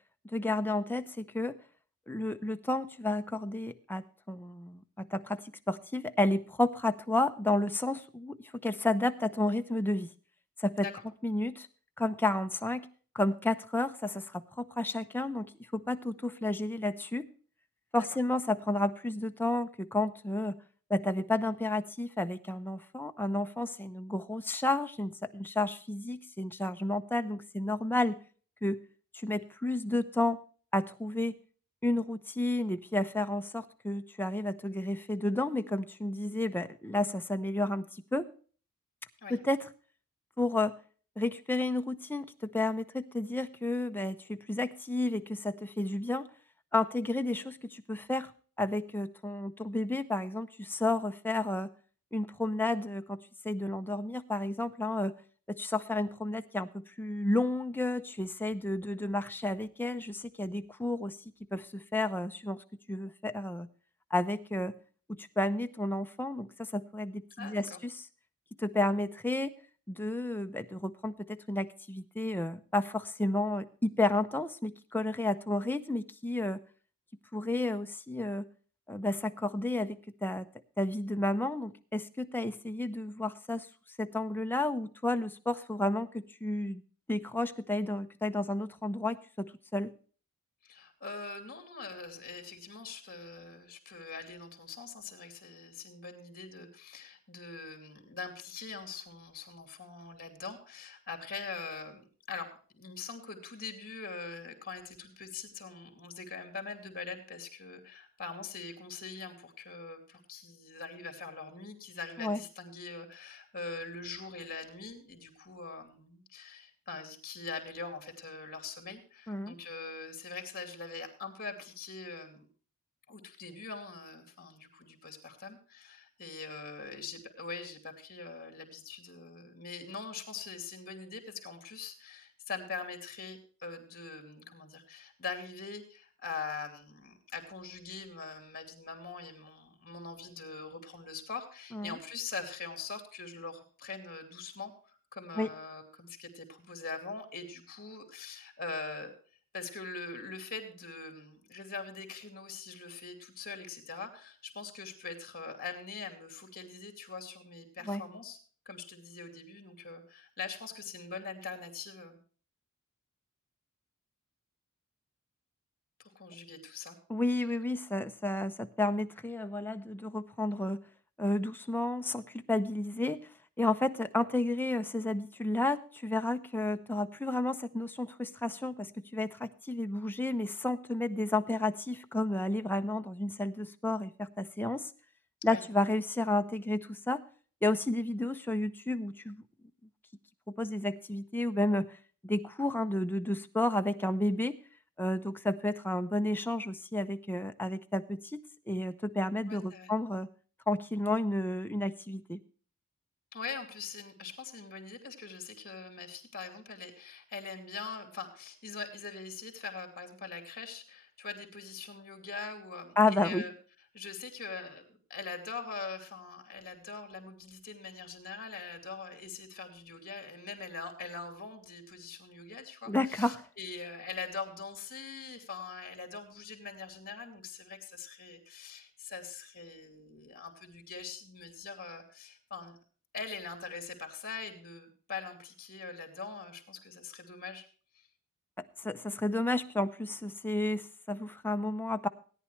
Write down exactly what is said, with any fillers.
de garder en tête, c'est que le le temps que tu vas accorder à ton à ta pratique sportive, elle est propre à toi dans le sens où il faut qu'elle s'adapte à ton rythme de vie. Ça peut être D'accord. trente minutes, comme quarante-cinq, comme quatre heures, ça, ça sera propre à chacun, donc il faut pas t'auto-flageller là-dessus. D'accord. Forcément, ça prendra plus de temps que quand, heu, bah, tu avais pas d'impératif avec un enfant. Un enfant, c'est une grosse charge, une sa une charge physique, c'est une charge mentale, donc c'est normal que tu mettes plus de temps à trouver une routine et puis à faire en sorte que tu arrives à te greffer dedans. Mais comme tu me disais, bah, là, ça s'améliore un petit peu. Ouais. Peut-être pour, heu, récupérer une routine qui te permettrait de te dire que, bah, tu es plus active et que ça te fait du bien, intégrer des choses que tu peux faire avec, heu, ton ton bébé. Par exemple, tu sors, faire, heu, une promenade, heu, quand tu essayes de l'endormir, par exemple, hein, heu, bah, tu sors faire une promenade qui est un peu plus longue, tu essayes de de de marcher avec elle. Je sais qu'il y a des cours aussi qui peuvent se faire, heu, suivant ce que tu veux faire, heu, avec, heu, où tu peux amener ton enfant. Donc ça, ça pourrait être des Ah petites d'accord. astuces qui te permettraient de, bah, de reprendre peut-être une activité, heu, pas forcément, heu, hyper intense, mais qui collerait à ton rythme et qui, heu, qui pourrait aussi, heu heu, bah, s'accorder avec ta ta ta vie de maman. Donc est-ce que tu as essayé de voir ça sous cet angle-là? Ou toi, le sport, faut vraiment que tu décroches, que tu ailles dans que tu ailles dans un autre endroit et que tu sois toute seule? Heu, non, non, heu, z effectivement, je peux je peux aller dans ton sens, hein. C'est vrai que c'est c'est une bonne idée de de, mmh, d'impliquer, hein, son son enfant là-dedans. Après, hem, alors, il me semble qu'au tout début, heu, quand elle était toute petite, on on faisait quand même pas mal de balades parce qu'apparemment c'est conseillé, hein, pour que pour qu'ils arrivent à faire leur nuit, qu'ils arrivent à Ouais, distinguer, heu heu, le jour et la nuit et du coup, hem, enfin, qui améliorent en fait, heu, leur sommeil. mmh, Donc heu, c'est vrai que ça, je l'avais un peu appliqué, hem, au tout début, hein, heu, enfin, du coup, du postpartum. Et heu, j'ai pas ouais, j'ai pas pris, heu, l'habitude, heu, mais non, je pense que c'est c'est une bonne idée parce qu'en plus, ça me permettrait, heu, de, mmh, comment dire? D'arriver à, mmh, à conjuguer ma ma vie de maman et mon mon envie de reprendre le sport et en mmh. plus, ça ferait en sorte que je le reprenne, heu, doucement comme, Oui, heu, comme ce qui était proposé avant et du coup, heu, parce que le le fait de, mmh, réserver des créneaux si je le fais toute seule et cetera, je pense que je peux être, heu, amenée à me focaliser, tu vois, sur mes ouais. performances, comme je te disais au début. Donc, heu, là, je pense que c'est une bonne alternative, heu, pour conjuguer tout ça. Oui, oui, oui, ça ça ça te permettrait, heu, voilà, de de reprendre, heu heu, doucement, sans culpabiliser et en fait, intégrer, heu, ces habitudes-là, tu verras que tu auras plus vraiment cette notion de frustration parce que tu vas être active et bouger, mais sans te mettre des impératifs comme, heu, aller vraiment dans une salle de sport et faire ta séance. Là, Ouais, tu vas réussir à intégrer tout ça. Il y a aussi des vidéos sur YouTube où tu qui qui proposent des activités ou même, heu, des cours, hein, de de de sport avec un bébé. Heu, donc ça peut être un bon échange aussi avec, heu, avec ta petite et heu, te permettre de ouais, c'est vrai. reprendre, heu, tranquillement une, heu, une activité. Ouais, en plus, c'est une je pense que c'est une bonne idée parce que je sais que ma fille, par exemple, elle est elle aime bien enfin, ils ont ils avaient essayé de faire, heu, par exemple, à la crèche, tu vois, des positions de yoga ou, hem Ah bah et oui. heu, je sais que, heu, elle adore, heu, enfin, elle adore la mobilité de manière générale. Elle adore, heu, essayer de faire du yoga et même elle in elle invente des positions de yoga, tu vois? D'accord. Et heu, elle adore danser, enfin, elle adore bouger de manière générale, donc c'est vrai que ça serait ça serait un peu du gâchis de me dire, heu, enfin, elle, elle est intéressée par ça et de pas l'impliquer, heu, là-dedans, heu, je pense que ça serait dommage. Bah, ça ça serait dommage, puis en plus, c'est ça vous ferait un moment à part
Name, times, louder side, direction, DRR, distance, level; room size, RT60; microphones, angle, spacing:
voice 1, 0.3-1.6 2.1-10.1 10.6-10.9 11.2-11.7 12.0-12.9 13.1-15.5 15.7-17.3 17.9-20.6 20.9-28.2 28.6-28.8 29.1-30.4 30.7-31.4 31.8-37.9 38.1-38.3 39.3-39.6 40.4-40.7 41.2-46.3 46.7-48.3 48.6-51.7 52.1-55.1 55.5-61.2 61.5-62.6 62.9-63.7 64.1-64.7 65.2-67.9 68.6-69.5 69.9-76.6 77.3-78.4 78.9-80.5 80.8-83.7 84.0-86.8 87.1-89.9 112.2-112.4 119.3-119.5 141.7-141.9 145.4-145.5 157.9-158.0 167.1-170.8 171.2-173.2 173.6-184.9 185.4-187.2 187.6-189.4 190.6-192.0 192.2-194.6 195.0-198.4 198.7-200.3 200.7-202.4 213.0-213.4 222.9-223.4 238.8-242.1, left 2 dB, 10° left, 7 dB, 0.7 m, -31 dB
voice 2, 67.4-67.8 90.6-122.5 123.1-149.1 149.5-158.4 158.7-162.2 166.0-167.0 185.4-185.6 199.5-199.9 203.3-213.5 213.9-214.8 215.1-232.8 233.1-237.7 237.9-238.1, left 5 dB, 45° left, 6 dB, 2.7 m, -43 dB
17.0 x 10.0 x 3.2 m, 0.40 s
head